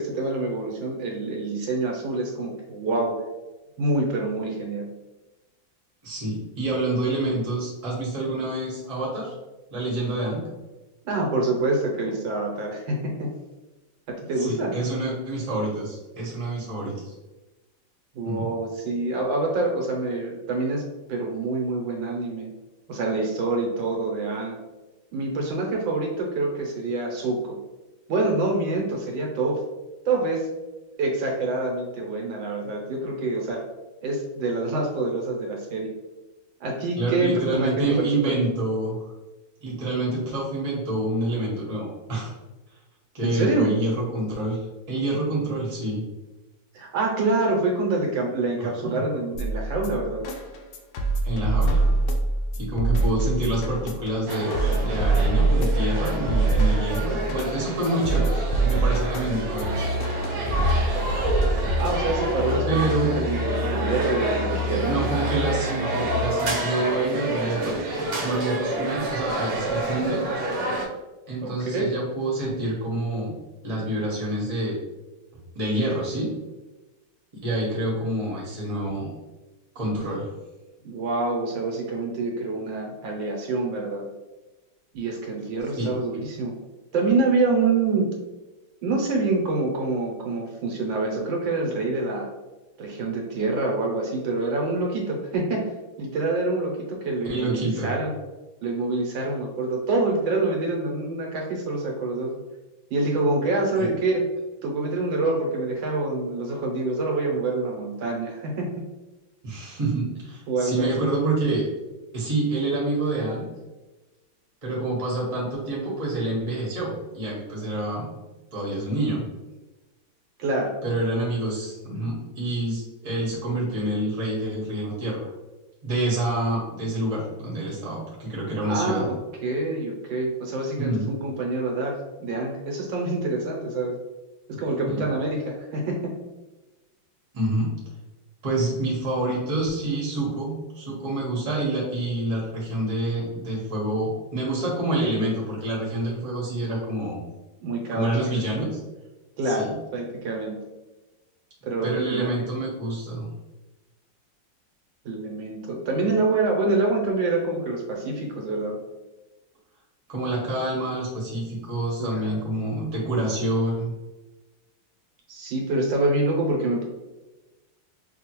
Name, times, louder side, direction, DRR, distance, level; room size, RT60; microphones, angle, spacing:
voice 1, 0.0-3.1 3.8-4.9 11.0-13.3 14.1-14.7 18.2-22.5 22.9-24.6 25.1-27.6 28.1-29.6 30.1-30.5 31.0-33.6 34.0-35.9 36.6-38.3 43.2-43.7 46.7-50.2 61.8-62.8 63.3-65.0 71.4-71.8 80.8-84.1 84.9-86.5 86.9-88.1 88.8-92.3 92.8-95.6 96.0-98.2 98.6-102.3 102.9-104.2 104.6-108.8 110.5-111.1 120.4-120.7 128.7-129.0 129.4-133.9 134.5-136.1 147.6-148.1 149.4-150.6 151.6-152.3 155.0-158.8 162.1-162.4 165.3-166.8, right 2 dB, 75° right, 0 dB, 1.5 m, -26 dB
voice 2, 6.0-9.3 9.7-10.5 14.4-17.1 18.2-18.5 37.0-39.0 39.6-42.3 43.1-44.6 44.9-46.0 48.6-49.0 51.2-52.0 52.6-58.3 58.6-59.9 62.7-63.2 64.9-70.2 71.3-73.4 73.6-74.7 75.5-76.3 77.4-79.1 79.7-80.3 85.8-85.9 97.2-97.9 103.8-103.9 109.4-111.7 112.1-113.5 114.6-118.2 118.5-119.2 120.8-125.2 125.8-129.1 130.8-131.1 134.9-135.1 137.3-137.8 138.4-147.2 147.9-148.7 149.4-149.8 151.8-153.3 160.1-163.9, right 2 dB, 25° right, -4 dB, 0.9 m, -27 dB
sound 1, 49.3-62.3, right 2 dB, 85° left, 1.3 m, -24 dB
sound 2, 54.3-70.9, right 1 dB, 55° right, 1.1 m, -29 dB
Musical instrument, 59.5-66.4, left 1 dB, 60° left, 0.8 m, -30 dB
4.9 x 2.3 x 2.9 m, 1.1 s
omnidirectional pair, 2.1 m